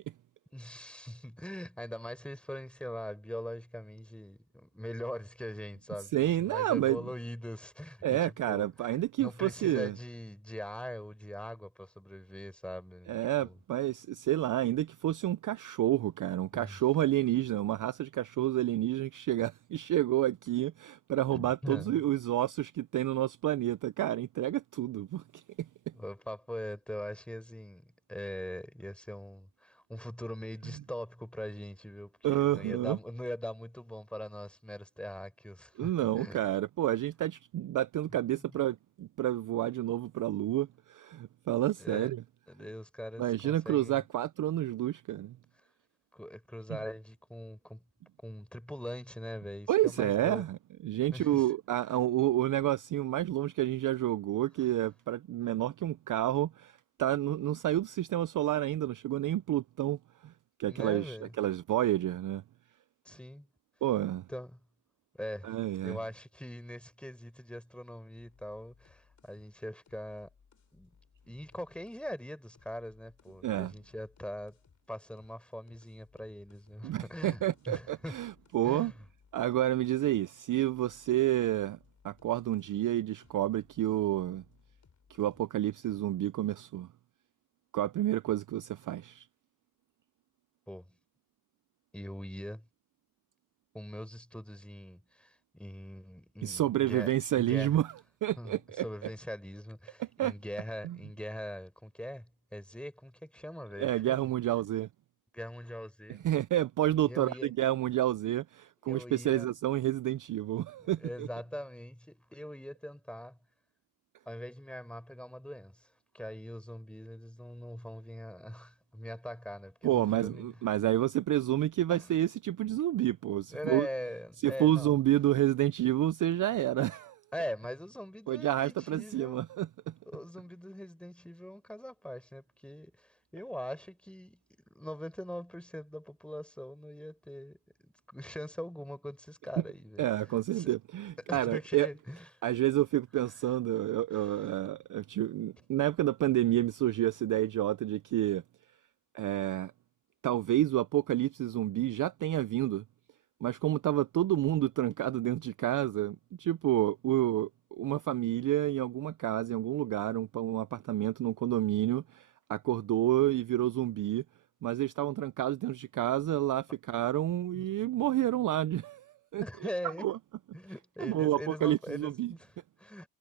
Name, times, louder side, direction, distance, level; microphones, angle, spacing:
voice 1, 0.5-8.9 9.2-13.6 16.5-16.8 21.3-22.0 25.9-36.4 38.3-38.6 41.8-42.1 42.5-44.0 46.1-47.8 48.2-50.5 51.1-51.5 60.7-61.3 63.0-63.5 64.3-64.6 65.2-65.6 65.8-70.3 70.7-70.9 71.3-74.6 74.9-78.2 78.6-78.9 90.7-90.9 91.9-92.6 93.7-97.7 98.4-104.3 105.3-106.2 107.0-107.5 108.8-109.5 110.8-113.4 114.3-115.9 116.1-120.5 121.9-122.1 123.5-124.9 127.3-129.4 130.1-134.4 134.7-137.6 137.8-140.1 140.5-140.8 141.3-142.3 144.1-144.4 167.5-167.6 169.4-170.1 170.5-173.1, equal, ahead, 4.5 m, -42 dB
voice 2, 6.1-7.0 8.0-9.9 13.1-25.4 32.2-33.0 35.8-42.2 43.2-45.3 49.7-50.6 50.8-60.0 60.2-60.3 60.6-62.4 63.8-64.2 65.4-66.0 73.4-73.7 76.8-78.9 79.3-81.8 82.0-84.4 85.1-86.9 87.7-89.3 96.4-97.9 98.2-98.9 100.2-100.3 100.8-101.0 103.8-104.9 106.1-111.3 119.8-123.9 124.4-127.2 128.3-129.9 139.6-139.7 140.0-141.9 142.4-148.4 149.1-149.7 150.2-152.8 153.4-164.2 164.6-169.1 169.3-169.4 169.8-170.2 171.0-172.3, right 13 dB, 45° right, 0.5 m, -29 dB
sound 1, 68.2-72.1 72.5-74.9 75.2-82.9 83.2-85.6 85.8-86.2, left 6 dB, 40° left, 6.3 m, -65 dB
cardioid pair, 90°, 44 cm